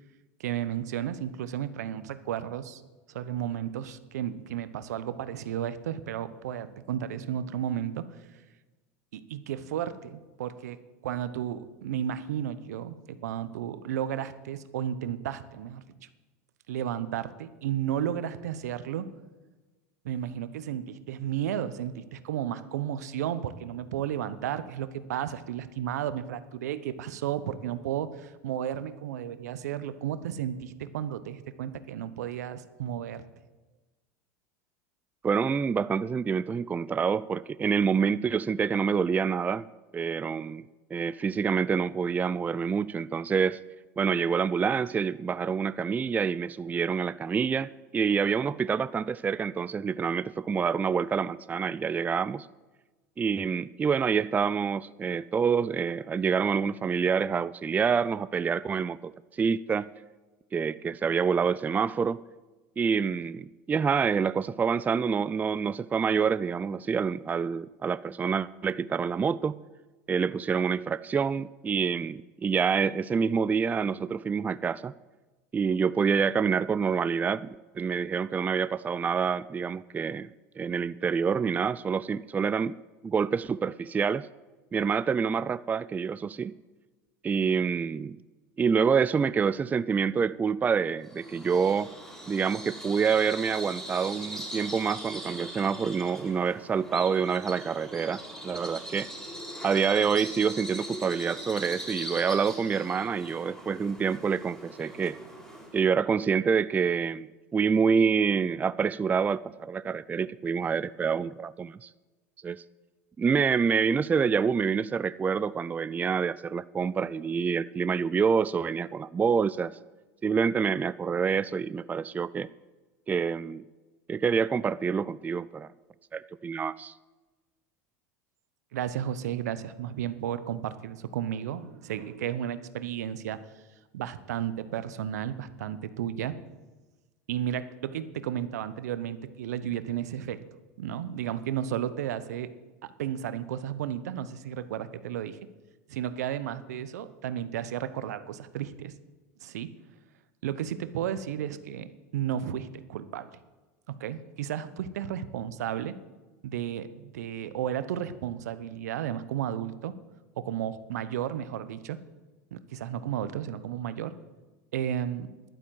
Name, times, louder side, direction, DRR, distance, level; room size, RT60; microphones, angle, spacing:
voice 1, 0.4-2.8 3.1-8.1 9.1-16.0 16.7-19.1 20.0-33.2 128.7-133.4 133.9-136.3 137.3-140.4 140.8-142.5 142.8-145.4 145.9-148.9 149.4-149.7 150.4-153.4 153.9-156.0 156.4-159.9 160.4-162.0 162.5-164.1 164.7-165.3, right 10 dB, 80° right, 14 dB, 0.9 m, -33 dB
voice 2, 35.2-39.7 39.9-40.6 40.9-43.6 44.0-52.5 53.2-59.9 60.5-62.2 62.8-69.6 70.1-74.9 75.5-80.3 80.6-82.8 83.0-84.3 84.7-86.5 87.2-88.2 88.6-91.9 92.3-99.1 99.6-105.2 105.7-107.3 107.5-111.9 112.4-112.6 113.2-119.7 120.2-122.5 123.1-123.6 124.1-125.7 126.1-126.9, right 6 dB, 20° right, 17 dB, 0.4 m, -27 dB
Bird vocalization bird call bird song, 91.1-105.9, equal, 5° left, 4.6 m, -41 dB
11.5 x 9.7 x 7.7 m, 1.2 s
hypercardioid pair, 90°, 9 cm